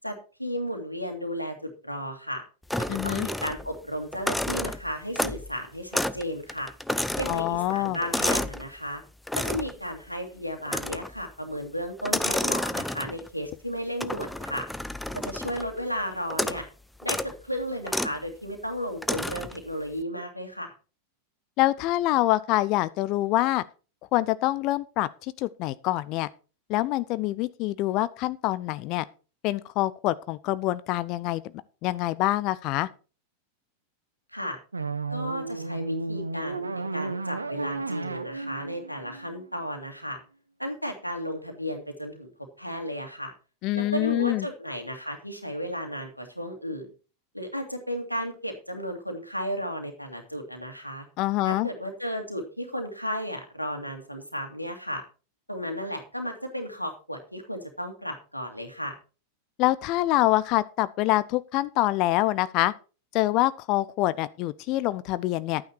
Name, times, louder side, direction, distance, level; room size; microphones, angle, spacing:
voice 1, 0.0-2.4 2.8-6.7 7.2-9.0 9.3-14.7 15.1-16.7 17.0-20.7 34.3-34.6 35.1-40.2 40.6-42.3 42.6-43.3 43.7-46.9 47.3-51.1 51.5-55.0 55.5-59.0, equal, 90° left, 2.3 m, -34 dB
sound 1, 2.7-3.8 4.1-5.5 5.9-6.2 6.5-8.6 9.3-9.8 10.7-11.2 12.0-13.3 14.0-15.7 16.3-16.7 17.0-17.3 17.9-18.2 19.0-19.6, left 1 dB, 5° left, 0.7 m, -30 dB
voice 2, 2.9-3.3 7.3-8.0 21.6-23.6 24.1-26.3 26.7-29.1 29.4-31.5 31.8-32.9 43.6-44.5 51.2-51.7 59.6-62.7 63.1-65.6, left 16 dB, 40° left, 0.6 m, -25 dB
sound 2, 34.7-39.9, right 3 dB, 80° right, 0.9 m, -33 dB
11.0 x 9.2 x 4.5 m
figure-of-eight pair, 90°, 0 cm